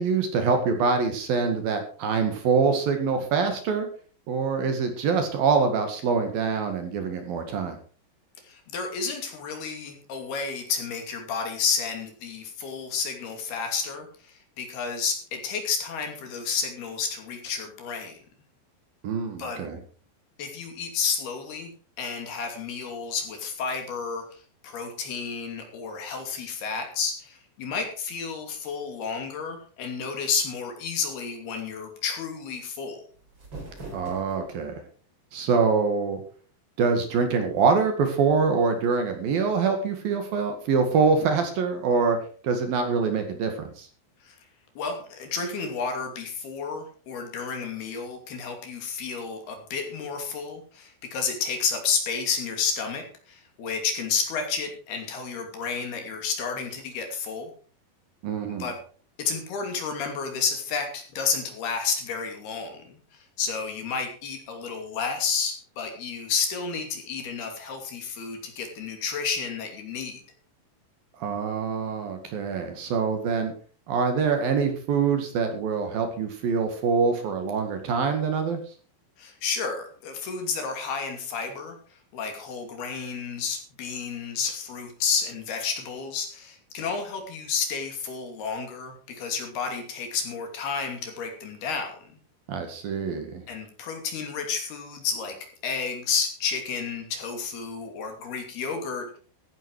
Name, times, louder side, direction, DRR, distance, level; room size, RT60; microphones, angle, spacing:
voice 1, 0.0-3.9 4.3-7.8 19.0-19.8 33.9-34.8 35.3-36.2 36.8-42.2 42.4-43.9 58.2-58.7 71.2-73.5 73.9-78.6 92.5-93.4, right 5 dB, 60° right, 6 dB, 3.3 m, -25 dB
voice 2, 8.4-18.2 19.4-19.6 20.4-21.7 22.0-33.0 44.2-44.4 44.8-57.5 58.5-58.8 59.2-70.2 79.2-92.0 93.5-95.4 95.6-99.2, left 5 dB, 60° left, 5 dB, 4.5 m, -31 dB
sound 1, 33.1-34.7, right 2 dB, 30° right, 4.1 m, -42 dB
15.0 x 11.0 x 4.8 m, 0.41 s
omnidirectional pair, 5.2 m